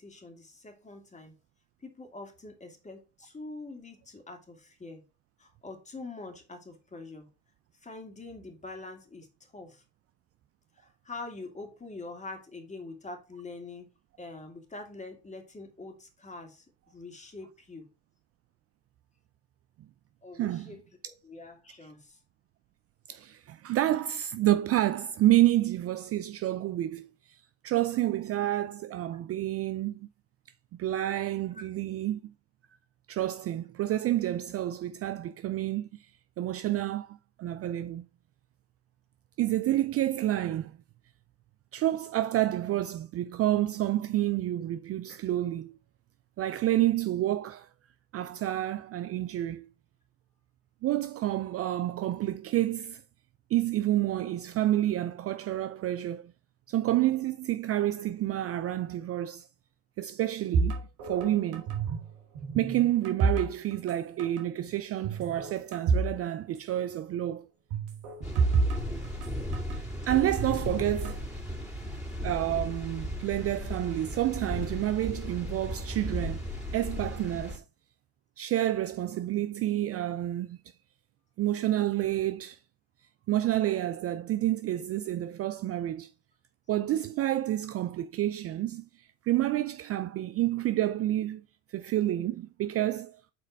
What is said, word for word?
decision the second time, people often expect too little out of fear or too much out of pressure. Finding the balance is tough. How you open your heart again without learning um without let, letting old scars reshape you or reshape your reactions. That's the part many divorcees struggle with. Trusting without um, being blindly trusting, processing themselves without becoming emotional unavailable. Is a delicate line. Trust after divorce becomes something you rebuild slowly, like learning to walk after an injury. What com- um, complicates it even more is family and cultural pressure. Some communities still carry stigma around divorce, especially for women, making remarriage feels like a negotiation for acceptance rather than a choice of love. And let's not forget um, blended families. Sometimes remarriage involves children, ex partners, shared responsibility, and emotional laid emotional layers that didn't exist in the first marriage. But despite these complications, remarriage can be incredibly fulfilling because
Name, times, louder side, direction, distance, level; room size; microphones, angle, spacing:
voice 1, 0.0-1.3 1.8-5.0 5.4-7.3 7.8-9.8 10.8-13.9 14.2-17.8 20.2-22.2, left 3 dB, 20° left, 2.3 m, -44 dB
voice 2, 20.3-20.8 23.1-30.1 30.8-32.2 33.1-35.9 36.4-38.1 39.4-40.7 41.7-45.7 46.4-47.7 48.1-49.7 50.8-53.0 53.5-56.3 56.7-59.5 60.0-60.8 61.1-61.7 62.5-67.5 70.1-71.3 72.2-76.4 76.7-77.6 78.4-80.6 81.4-82.6 83.3-86.1 86.7-91.4 91.7-93.2, right 13 dB, 40° right, 0.4 m, -29 dB
sound 1, 60.5-62.1 62.3-63.9 64.2-64.4 65.0-66.2 66.4-66.5 67.7-69.8 70.4-71.2, right 4 dB, 75° right, 2.1 m, -29 dB
sound 2, 68.2-77.6, equal, ahead, 3.4 m, -36 dB
5.9 x 4.4 x 4.6 m
hypercardioid pair, 70°, 36 cm